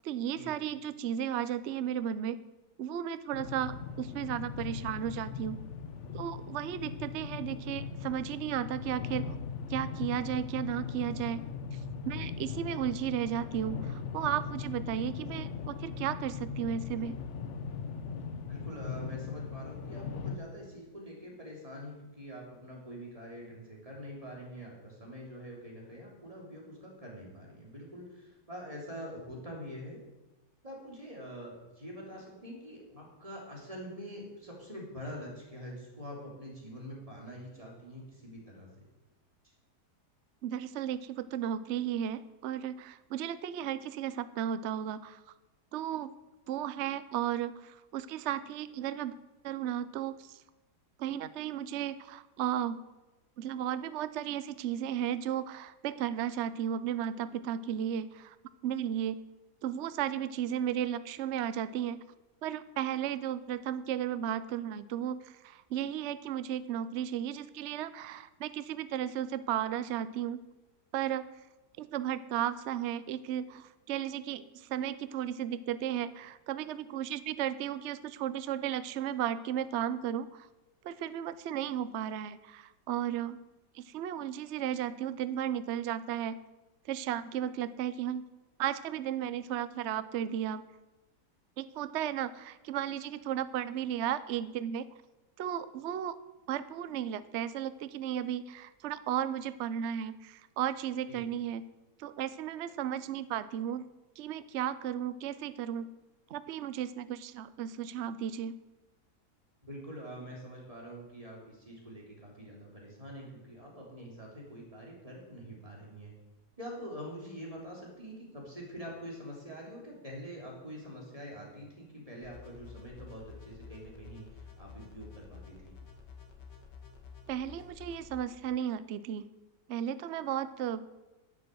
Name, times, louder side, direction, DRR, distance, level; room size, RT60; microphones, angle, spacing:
voice 1, 0.0-2.4 2.8-5.6 6.1-9.3 9.7-11.4 11.7-17.2 40.4-45.2 45.7-46.1 46.5-49.1 49.4-50.4 51.0-52.8 53.4-58.4 58.6-59.2 59.6-62.0 62.4-70.4 70.9-71.2 71.8-80.5 80.8-83.4 83.7-86.4 86.9-88.3 88.6-90.7 91.6-94.9 95.4-96.2 96.5-101.6 102.0-103.9 104.2-105.9 106.3-108.6 127.3-129.3 129.7-130.8, right 10 dB, 60° right, 14 dB, 0.7 m, -34 dB
sound 1, 3.3-20.4, left 6 dB, 50° left, 1.0 m, -39 dB
voice 2, 18.5-30.0 30.6-38.7 101.1-101.2 109.6-116.1 116.6-125.8, equal, 20° right, -2 dB, 3.5 m, -45 dB
sound 2, 122.2-128.2, left 6 dB, 80° left, 2.4 m, -51 dB
11.0 x 9.3 x 7.8 m, 1.1 s
omnidirectional pair, 1.8 m